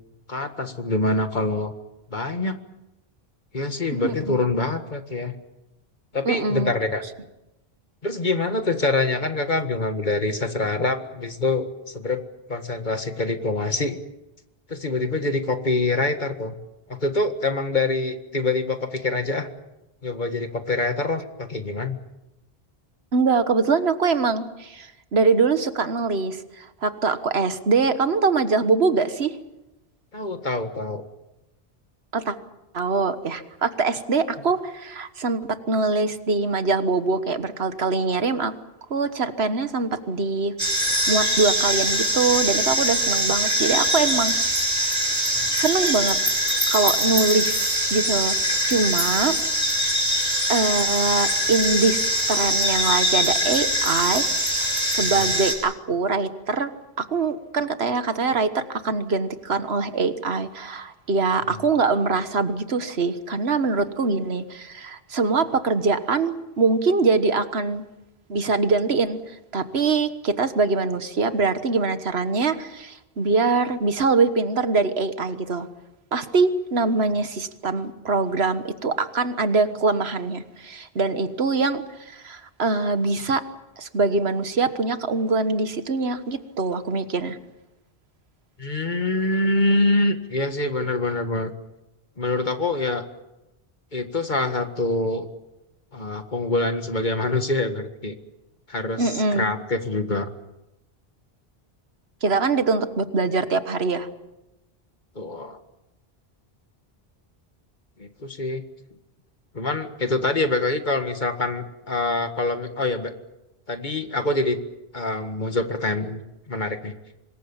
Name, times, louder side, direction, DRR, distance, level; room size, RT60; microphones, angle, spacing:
voice 1, 0.3-1.7 2.1-2.5 3.5-5.3 6.1-7.0 8.0-12.2 12.5-14.0 14.7-16.6 16.9-19.5 20.0-22.0 30.1-31.0 88.6-91.5 92.2-93.0 93.9-95.3 95.9-98.2 98.7-100.3 105.2-105.6 108.0-108.6 109.5-113.1 113.7-114.6 114.9-116.2 116.5-116.9, left 2 dB, 50° left, 7 dB, 1.9 m, -25 dB
voice 2, 4.0-4.4 6.2-6.7 23.1-29.3 32.1-32.4 32.7-38.5 38.9-45.0 45.5-46.2 46.7-48.4 48.7-49.4 49.9-50.0 50.5-56.7 57.0-67.8 68.3-75.7 76.1-83.4 83.8-87.4 99.0-99.5 102.2-104.1, right 4 dB, 90° right, 10 dB, 1.7 m, -23 dB
sound 1, 40.6-55.5, equal, 40° right, 6.7 m, -23 dB
26.0 x 21.0 x 7.3 m, 0.96 s
omnidirectional pair, 1.0 m